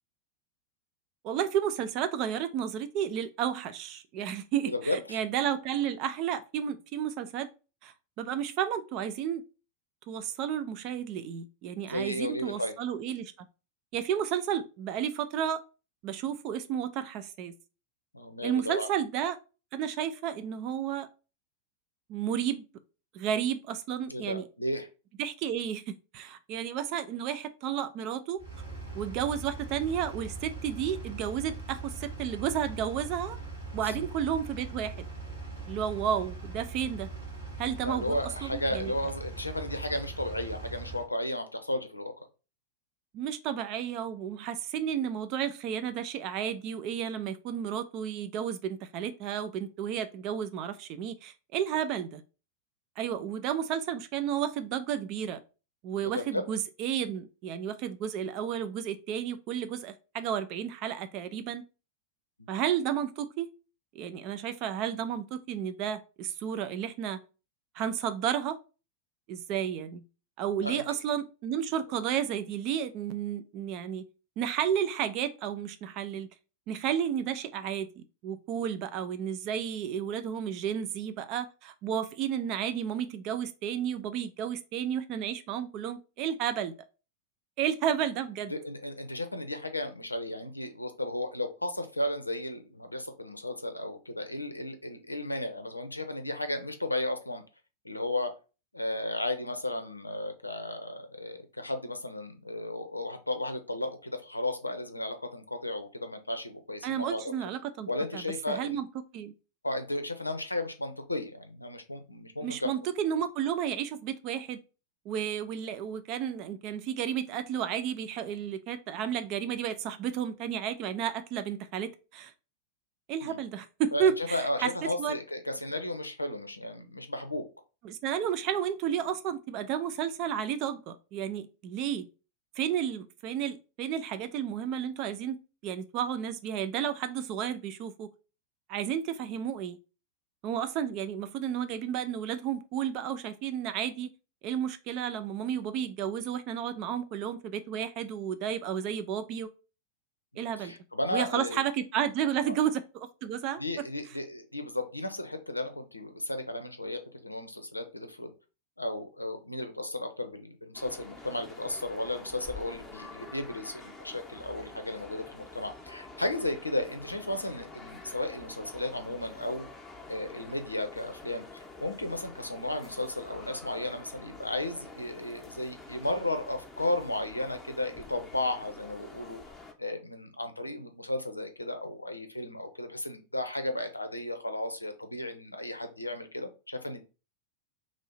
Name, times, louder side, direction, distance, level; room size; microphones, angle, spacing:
voice 1, 1.2-7.5 7.8-9.4 10.1-13.3 13.9-15.6 16.0-17.5 18.4-19.4 19.7-21.1 22.1-22.6 23.1-24.4 25.2-25.8 26.1-28.4 28.9-33.4 33.7-34.9 35.7-37.1 37.6-38.2 38.4-38.9 43.1-52.2 53.0-55.4 55.8-61.6 62.5-63.5 63.9-67.2 67.8-68.6 69.3-70.0 70.4-74.0 74.4-76.3 76.7-86.7 87.6-88.5 106.8-108.2 108.5-108.9 109.1-109.3 112.4-114.6 115.1-122.3 123.1-124.7 125.0-125.1 127.8-132.1 132.6-135.4 135.6-138.1 138.7-139.8 140.4-144.1 144.4-149.5 150.4-150.7 151.1-153.6, right 9 dB, 40° right, 0.4 m, -32 dB
voice 2, 4.7-5.2 11.9-12.7 18.1-18.9 24.1-24.9 33.8-34.1 37.8-42.3 56.0-56.4 62.4-62.5 70.6-70.8 88.5-97.4 97.8-98.3 98.7-107.3 107.9-108.8 109.6-112.7 123.2-123.4 123.9-127.4 150.3-151.6 152.4-152.6 153.6-158.3 158.8-169.6 170.1-171.4 171.8-179.4 179.8-187.0, left 1 dB, 85° left, 0.5 m, -34 dB
Engine, 28.4-41.0, right 3 dB, 70° right, 1.4 m, -41 dB
sound 1, 160.7-179.7, left 3 dB, 5° left, 0.8 m, -48 dB
3.1 x 2.7 x 4.0 m
figure-of-eight pair, 90°, 0 cm